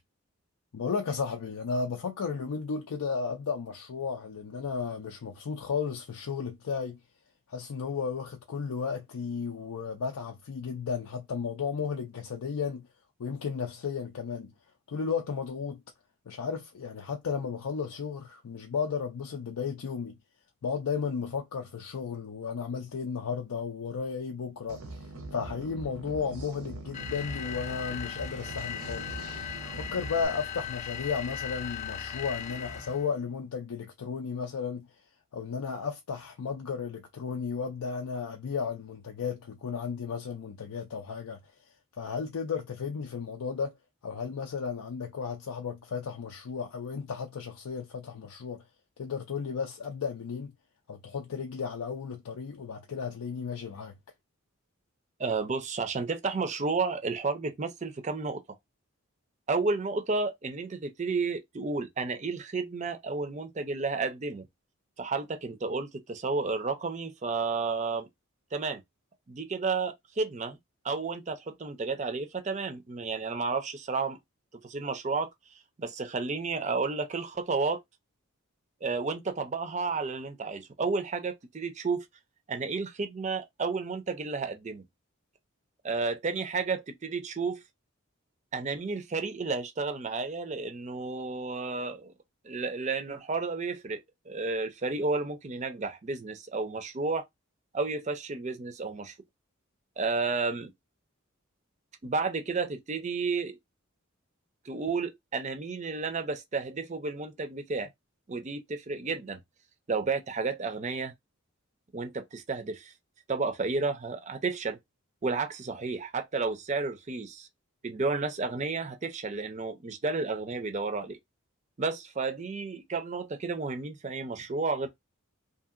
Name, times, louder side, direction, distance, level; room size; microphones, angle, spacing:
voice 1, 0.7-7.0 7.5-12.9 13.2-14.5 14.9-15.8 16.3-20.1 20.6-29.2 29.4-35.0 35.3-43.8 44.0-48.6 49.0-50.5 50.9-54.0, left 5 dB, 90° left, 0.4 m, -34 dB
sound 1, 24.7-30.3, right 2 dB, 85° right, 0.7 m, -43 dB
sound 2, 26.9-33.1, left 7 dB, 30° left, 0.5 m, -38 dB
voice 2, 55.2-58.4 59.5-64.4 65.0-68.1 68.5-68.8 69.3-70.6 70.8-74.2 74.6-77.8 78.8-82.1 82.5-84.8 85.8-87.6 88.5-92.1 92.4-97.2 97.7-99.1 100.0-100.7 102.0-103.6 104.7-107.9 108.3-109.4 109.9-111.1 111.9-112.9 113.3-114.8 115.2-117.5 117.8-121.2 121.8-124.9, right 4 dB, 30° right, 0.4 m, -32 dB
2.7 x 2.6 x 2.5 m
head